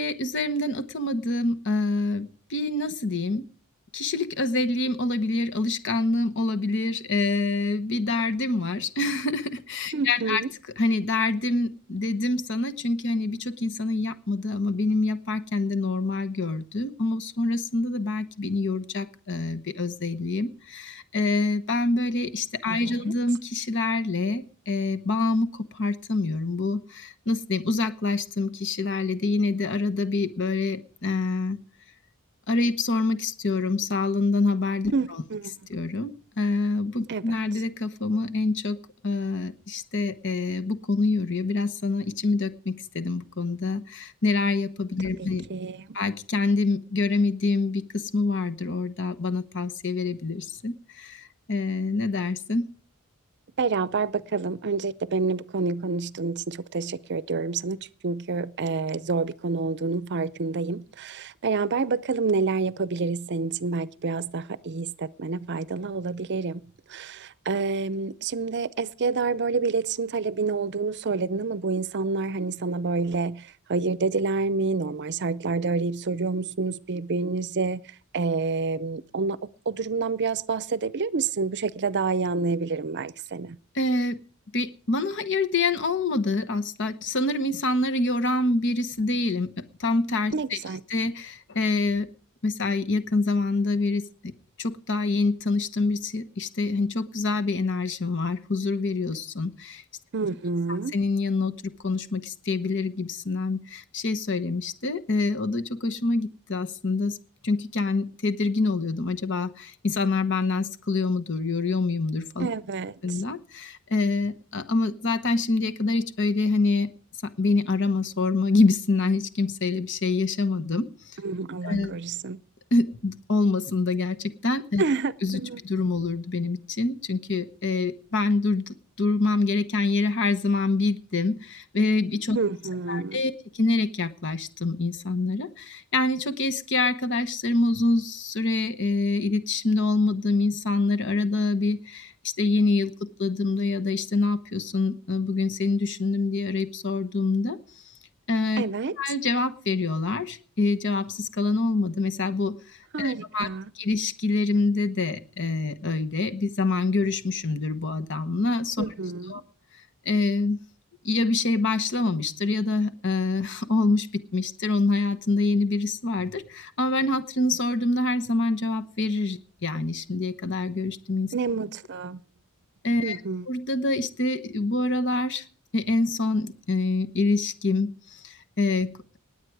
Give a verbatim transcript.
Eee, üzerimden atamadığım, eee, bir nasıl diyeyim, kişilik özelliğim olabilir, alışkanlığım olabilir, eee, bir derdim var. Hı Yani, hı. artık, hani, derdim dedim sana çünkü, hani, birçok insanın yapmadığı ama benim yaparken de normal gördüğüm ama sonrasında da belki beni yoracak, eee, bir özelliğim. Eee, ben, böyle, işte, ayrıldığım Evet. kişilerle, eee, bağımı kopartamıyorum. Bu, nasıl diyeyim, uzaklaştığım kişilerle de yine de arada bir, böyle, eee, arayıp sormak istiyorum, sağlığından haberdar Hı olmak hı. istiyorum. Eee, bugünlerde Evet. de kafamı en çok, eee, işte, eee, bu konu yoruyor. Biraz sana içimi dökmek istedim bu konuda. Neler yapabilirim? Tabii Hani, ki. belki kendim göremediğim bir kısmı vardır orada, bana tavsiye verebilirsin. Eee, ne dersin? Beraber bakalım. Öncelikle benimle bu konuyu konuştuğun için çok teşekkür ediyorum sana. Çünkü, eee, zor bir konu olduğunun farkındayım. Beraber bakalım neler yapabiliriz senin için. Belki biraz daha iyi hissetmene faydalı olabilirim. Emm, şimdi eskiye dair böyle bir iletişim talebin olduğunu söyledin ama bu insanlar, hani, sana böyle hayır dediler mi? Normal şartlarda arayıp soruyor musunuz birbirinizi? Emm, ona o o durumdan biraz bahsedebilir misin? Bu şekilde daha iyi anlayabilirim belki seni. Eee, bi bana hayır diyen olmadı asla. Sanırım insanları yoran birisi değilim. E tam tersi, Ne güzel. işte, eee, mesela yakın zamanda birisi çok daha yeni tanıştığım birisi, işte, hani, "Çok güzel bir enerjin var, huzur veriyorsun. İşte, Hı birçok insan hı. senin yanına oturup konuşmak isteyebilir." gibisinden bir şey söylemişti. Eee, o da çok hoşuma gitti aslında. S çünkü ken tedirgin oluyordum. Acaba insanlar benden sıkılıyor mudur, yoruyor muyumdur falan Evet. gibisinden. Eee, a ama zaten şimdiye kadar hiç öyle, hani, sa beni arama, sorma gibisinden hiç kimseyle bir şey yaşamadım. I hı, Allah Eee, korusun. olmasın da gerçekten, eee, üzücü bir durum olurdu benim için. Çünkü, eee, ben durdu durmam gereken yeri her zaman bildim ve birçok Hı sefer hı. de çekinerek yaklaştım insanlara. Yani, çok eski arkadaşlarımı, uzun süre, eee, iletişimde olmadığım insanları arada bir, işte, yeni yıl kutladığımda ya da, işte, "Ne yapıyorsun, ııı, bugün seni düşündüm." diye arayıp sorduğumda, eee, Evet. güzel cevap veriyorlar. Eee, cevapsız kalan olmadı. Mesela bu, eee, Harika. romantik ilişkilerimde de, eee, öyle. Bir zaman görüşmüşümdür bu adamla. Hı Sonra, işte, hı. o, eee, ya bir şey başlamamıştır ya da, eee, olmuş bitmiştir. Onun hayatında yeni birisi vardır ama ben hatırını sorduğumda her zaman cevap verir, yani, şimdiye kadar görüştüğüm insan Ne mutlu. Eee, Hı hı. burada da, işte, bu aralar e en son, eee, ilişkim, eee,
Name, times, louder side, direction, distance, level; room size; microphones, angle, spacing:
voice 1, 0.0-3.4 3.9-10.4 10.8-31.6 32.5-34.9 35.7-38.8 39.0-45.4 45.9-52.6 83.7-84.2 84.5-90.6 90.9-92.1 92.4-94.3 94.6-99.8 100.9-107.2 107.4-112.5 113.0-116.9 117.2-120.9 121.6-121.9 122.7-124.8 125.2-132.4 132.9-147.6 148.3-148.6 149.0-152.6 153.0-153.5 153.7-158.8 159.3-159.4 160.0-160.6 161.0-171.3 172.8-173.2 173.5-175.4 175.7-179.0, left 3 dB, 55° left, 1.1 m, -26 dB
voice 2, 9.9-10.5 22.7-23.1 34.9-35.5 37.1-37.2 45.2-46.0 53.6-57.8 58.0-66.6 66.9-77.8 78.1-83.6 90.3-90.8 100.1-101.0 112.4-113.2 121.2-122.4 124.8-125.6 132.3-133.2 148.6-148.9 152.9-153.7 158.8-159.4 171.3-172.2 173.0-173.5, right 4 dB, 50° right, 0.6 m, -28 dB
19.5 x 8.4 x 4.7 m
head